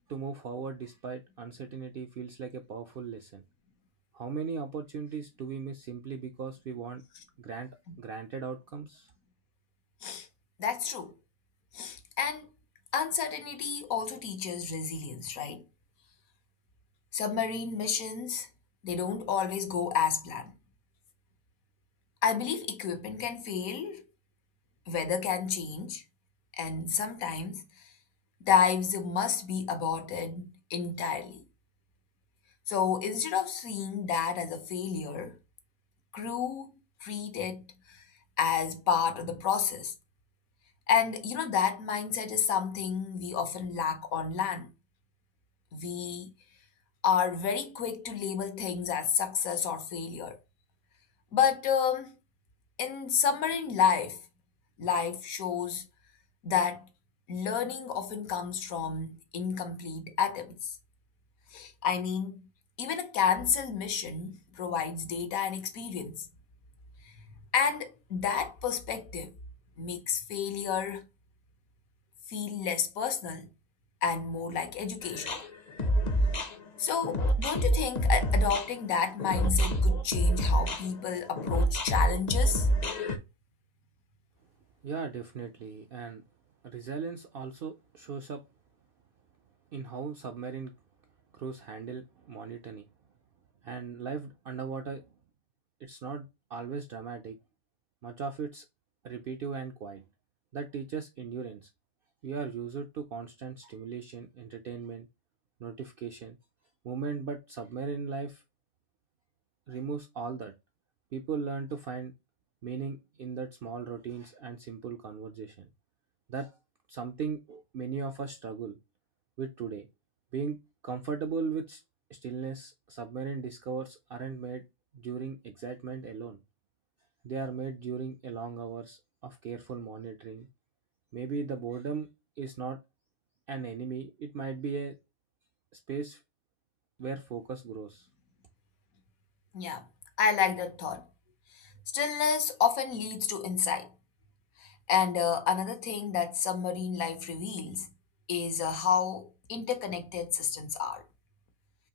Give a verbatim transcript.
to move forward despite uncertainty feels like a powerful lesson. How many opportunities do we miss simply because we want grant granted outcomes? That's true. And uncertainty also teaches resilience, right? Submarine missions, they don't always go as planned. I believe equipment can fail, weather can change, and sometimes dives must be aborted entirely. So instead of seeing that as a failure, crew treat it as part of the process. And you know, that mindset is something we often lack on land. We are very quick to label things as success or failure. But um, in submarine life, life shows that learning often comes from incomplete attempts. I mean, even a cancelled mission provides data and experience. And that perspective makes failure feel less personal and more like education. So, don't you think a- adopting that mindset could change how people approach challenges? Yeah, definitely. And resilience also shows up in how submarine crews handle monotony. And life underwater, it's not always dramatic. Much of it's repetitive and quiet. That teaches endurance. We are used to constant stimulation, entertainment, notification, movement, but submarine life removes all that. People learn to find meaning in that small routines and simple conversation. That something many of us struggle with today. Being comfortable with stillness, submarine discovers aren't made during excitement alone. They are made during a long hours of careful monitoring. Maybe the boredom is not an enemy, it might be a space where focus grows. Yeah, I like that thought. Stillness often leads to insight. And uh, another thing that submarine life reveals is uh, how interconnected systems are.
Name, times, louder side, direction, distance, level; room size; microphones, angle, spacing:
voice 1, 0.0-3.4 4.1-7.0 7.4-7.7 8.0-9.1 84.8-86.2 86.6-88.4 89.7-90.7 91.3-92.9 93.6-95.1 95.8-97.4 98.0-98.6 99.0-100.0 100.5-101.7 102.2-105.1 105.6-106.4 106.8-108.4 109.7-110.5 111.1-112.1 112.6-115.7 116.3-116.5 116.9-118.8 119.4-119.9 120.3-120.6 120.8-121.8 122.1-124.6 124.9-126.4 127.2-130.5 131.1-132.1 132.4-132.8 133.5-135.0 135.9-136.2 137.0-138.1, right 5 dB, 70° right, 0.5 m, -37 dB
voice 2, 10.6-11.1 11.7-12.5 12.9-15.6 17.1-18.5 18.8-20.5 22.2-24.0 24.9-26.0 26.6-27.6 28.4-31.4 32.7-35.4 36.1-36.7 37.0-38.0 38.4-39.9 40.9-44.7 45.7-46.3 47.0-50.4 51.3-52.2 52.8-54.2 54.8-55.8 56.4-56.9 57.3-60.7 61.5-62.4 62.8-66.3 67.0-67.1 67.5-69.3 69.8-71.1 72.3-73.5 74.0-75.3 76.8-82.7 139.5-139.8 140.2-141.1 141.5-143.9 144.6-147.9 148.3-151.0, left 7 dB, 75° left, 1.2 m, -30 dB
School's Out, 75.0-83.2, right 1 dB, 45° left, 0.6 m, -27 dB
4.7 x 2.9 x 2.8 m
omnidirectional pair, 1.5 m